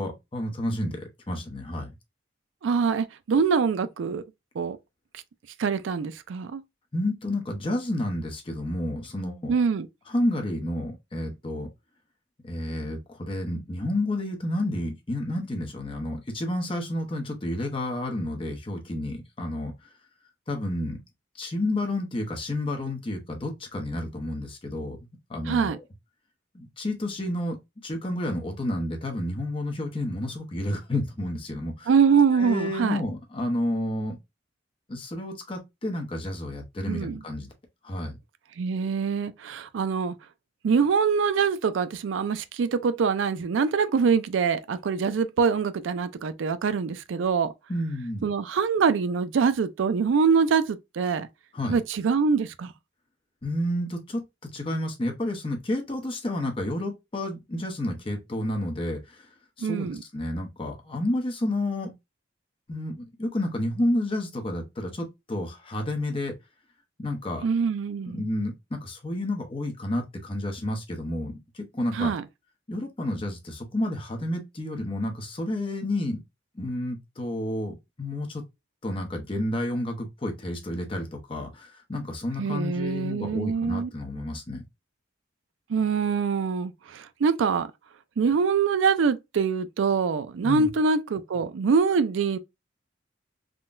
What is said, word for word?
あ、あの、楽しんできましたね、はい。ああ、え、どんな音楽をき聴かれたんですか？うんと、なんかジャズなんですけども、その、うん。ハンガリーの、えっと、ええ、これ日本語で言うとなんでいいなんて言うんでしょうね、あの、一番最初の音にちょっと揺れがあるので、表記に、あの、多分チンバロンっていうかシンバロンっていうか、どっちかになると思うんですけど、あの、はい。チとシの中間ぐらいの音なんで、多分日本語の表記にものすごく揺れがあると思うんですけども、うんうんうん、はい。それの、あの、それを使ってなんかジャズをやってるみたいなうん。感じで、はい。へえ。あの、日本のジャズとか私もあんまし聞いたことはないんですけど、なんとなく雰囲気で、あ、これジャズっぽい音楽だなとかって分かるんですけど、うんうん。そのハンガリーのジャズと日本のジャズって、やっはい。ぱり違うんですか？うーんと、ちょっと違いますね。やっぱりその系統としてはなんかヨーロッパジャズの系統なので、そうでうん。すね、なんかあんまりその、うん、よくなんか日本のジャズとかだったらちょっと派手めで、なんか、うんうんうん。うん、なんかそういうのが多いかなって感じはしますけども、結構なんか、はい。ヨーロッパのジャズってそこまで派手めっていうよりも、なんかそれに、うんと、もうちょっとなんか現代音楽っぽいテイスト入れたりとか、なんかそんなへ感じのが多いかなっえ。てのは思いますね。うーん。なんか、日本のジャズっていうと、うん。なんとなくこうムーディー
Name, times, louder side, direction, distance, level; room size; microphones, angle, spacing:
voice 1, 0.0-1.9 6.9-9.6 10.1-11.7 12.4-19.9 20.5-21.0 21.4-25.0 25.3-25.8 26.5-31.9 32.3-34.2 34.9-37.5 37.8-38.2 47.7-48.3 51.5-51.8 53.4-54.2 54.5-59.3 59.6-59.9 60.1-61.9 62.7-66.3 67.0-67.4 68.0-72.1 72.7-76.2 76.5-78.4 78.8-84.6 90.4-90.7, left 1 dB, 30° left, 0.7 m, -30 dB
voice 2, 2.6-4.2 4.6-4.8 5.6-6.6 9.5-9.9 25.5-25.8 31.9-33.0 36.9-37.2 38.6-40.1 40.6-47.5 48.2-51.3 51.7-52.7 59.6-60.0 67.4-68.2 71.9-72.2 82.4-83.9 85.7-87.7 88.2-92.4, right 5 dB, 80° right, 0.4 m, -24 dB
3.6 x 2.2 x 2.4 m
head